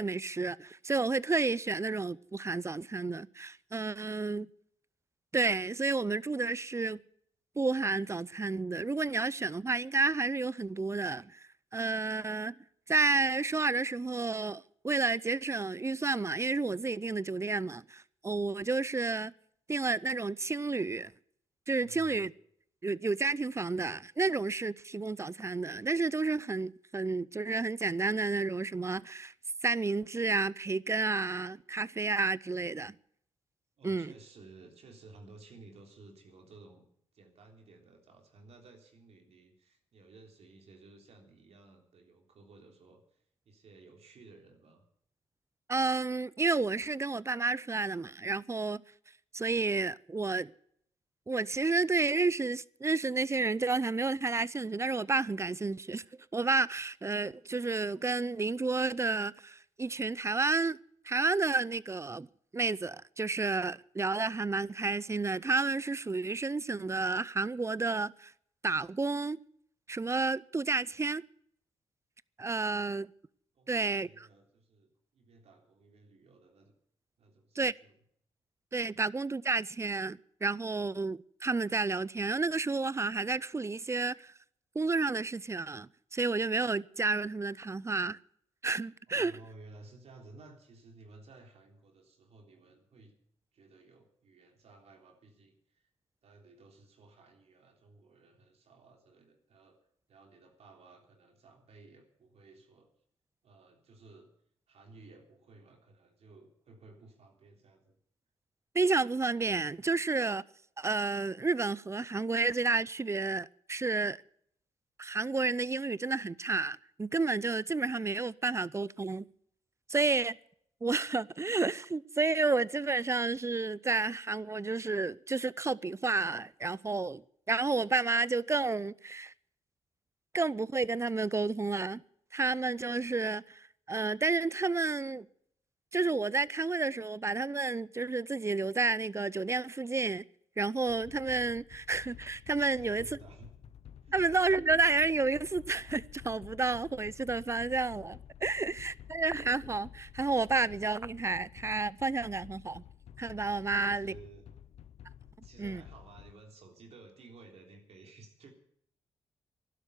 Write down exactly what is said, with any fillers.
美食，所以我会特意选那种不含早餐的。嗯，对，所以我们住的是不含早餐的。如果你要选的话，应该还是有很多的。呃，在首尔的时候，为了节省预算嘛，因为是我自己订的酒店嘛，哦，我就是订了那种青旅，就是青旅有有家庭房的那种，是提供早餐的，但是都是很很就是很简单的那种，什么三明治啊、培根啊、咖啡啊之类的。哦，嗯。确实，确实很多青旅都是提供这种简单一点的早餐。那在青旅里，你有认识一些就是像你一样的游客，或者说一些有趣的人吗？嗯，因为我是跟我爸妈出来的嘛，然后，所以我我其实对认识认识那些人交谈没有太大兴趣，但是我爸很感兴趣。我爸呃，就是跟邻桌的一群台湾台湾的那个妹子，就是聊的还蛮开心的。他们是属于申请的韩国的打工什么度假签，呃，哦，蛮好对。的，就是一边打工一边旅游的那种那种享对，受。对，打工度假签，然后他们在聊天，然后那个时候我好像还在处理一些工作上的事情，所以我就没有加入他们的谈话。哦，原来是这样子。那其实你们在韩国的时候，你们会觉得有语言障碍吗？毕竟那里都是说韩语啊，中国人很少啊之类的。然后，然后你的爸妈可能长辈也不会说，呃，就是韩语也不会嘛，可能就会不会不方便这样子。非常不方便，就是呃，日本和韩国最大的区别是，韩国人的英语真的很差，你根本就基本上没有办法沟通，所以我所以我基本上是在韩国就是就是靠比划，然后然后我爸妈就更更不会跟他们沟通了，他们就是。呃，但是他们就是我在开会的时候，把他们就是自己留在那个酒店附近，然后他们他们有一次，找不到。他们倒是刘大人有一次找不到回去的方向了，但是还好还好我爸比较厉害，他方向感很好，他把我妈领，是，其实还嗯。好吧，你们手机都有定位的，你可以就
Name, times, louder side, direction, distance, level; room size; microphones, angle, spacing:
voice 1, 0.0-4.5 5.3-7.0 7.6-11.4 11.7-12.5 12.9-19.3 19.7-21.1 21.7-22.3 22.8-29.3 29.6-32.9 33.8-34.1 45.7-48.8 49.3-50.5 51.3-56.0 56.3-60.8 61.0-62.3 62.5-68.3 68.6-69.4 69.9-71.2 72.4-73.1 73.7-74.3 77.6-77.7 78.7-84.3 84.7-88.2 88.6-89.3 108.7-110.4 110.8-114.2 115.0-119.3 119.9-120.3 120.8-127.2 127.5-129.3 130.3-132.0 132.3-135.3 135.9-140.2 140.6-143.0 144.1-152.8 153.2-154.1 155.6-155.8, right 3 dB, 25° right, 0.6 m, -31 dB
voice 2, 21.8-22.2 33.8-36.8 37.1-44.8 72.6-72.9 73.6-76.7 77.2-77.9 89.1-93.1 93.5-95.8 96.2-99.8 100.1-102.9 103.4-104.3 104.7-108.0 142.7-143.5 144.0-144.2 153.6-154.4 155.4-158.5, right 3 dB, 65° right, 3.5 m, -56 dB
sound 1, 140.9-156.3, left 10 dB, 70° left, 0.7 m, -52 dB
11.5 x 11.5 x 8.3 m
supercardioid pair, 55°, 11 cm